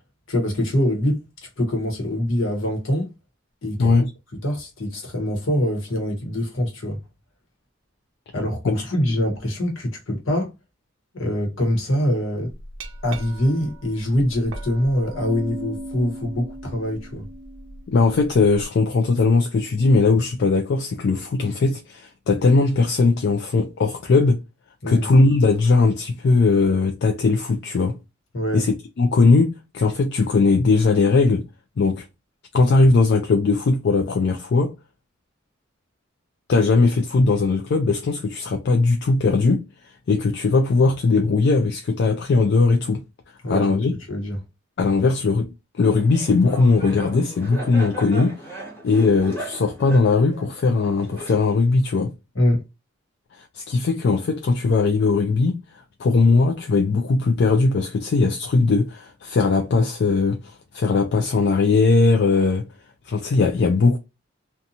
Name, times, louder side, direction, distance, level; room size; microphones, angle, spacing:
voice 1, 0.3-1.2 1.6-3.1 3.6-3.9 4.4-7.0 8.3-10.5 11.1-12.5 13.0-17.3 24.8-25.1 28.3-28.6 43.4-43.8 44.1-44.4 52.3-52.6, left 1 dB, 75° left, 1.1 m, -24 dB
Glass, 12.5-18.6, right 1 dB, 80° right, 0.5 m, -37 dB
voice 2, 17.9-24.4 24.9-28.0 28.5-31.5 31.8-32.0 32.5-34.7 36.5-43.0 43.5-43.9 44.8-48.4 48.8-52.1 53.3-62.7 63.1-64.0, left 3 dB, 60° left, 0.4 m, -19 dB
Laughter, 45.9-51.8, right 1 dB, 10° left, 0.9 m, -36 dB
2.6 x 2.2 x 2.7 m
head